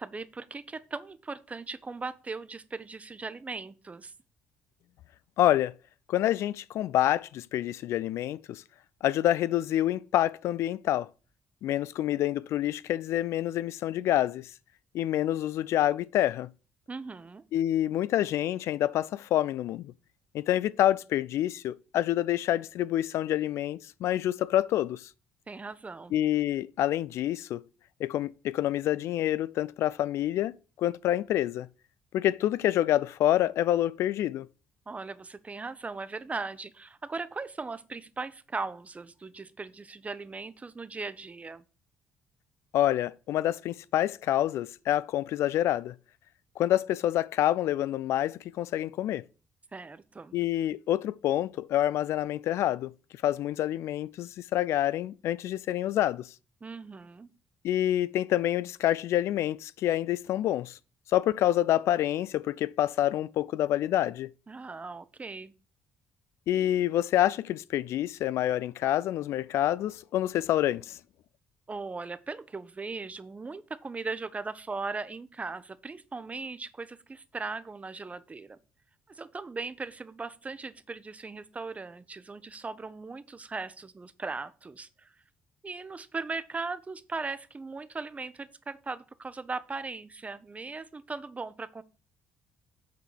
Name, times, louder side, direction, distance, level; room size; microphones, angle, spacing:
voice 1, 0.0-4.1 16.9-17.4 25.5-26.2 34.9-41.6 49.7-50.4 56.6-57.3 64.5-65.5 71.7-78.6 79.1-85.1 85.6-91.8, right 4 dB, 30° right, 0.9 m, -38 dB
voice 2, 5.4-5.7 6.1-8.6 9.0-11.1 11.6-14.5 14.9-16.5 17.5-19.9 20.3-25.1 26.1-27.6 28.0-30.5 30.8-31.7 32.1-34.5 42.7-45.9 46.6-49.2 50.3-52.9 53.2-56.3 57.6-60.8 61.1-64.3 66.5-71.0, left 13 dB, 65° left, 0.3 m, -27 dB
8.4 x 3.9 x 6.5 m
hypercardioid pair, 50°, 5 cm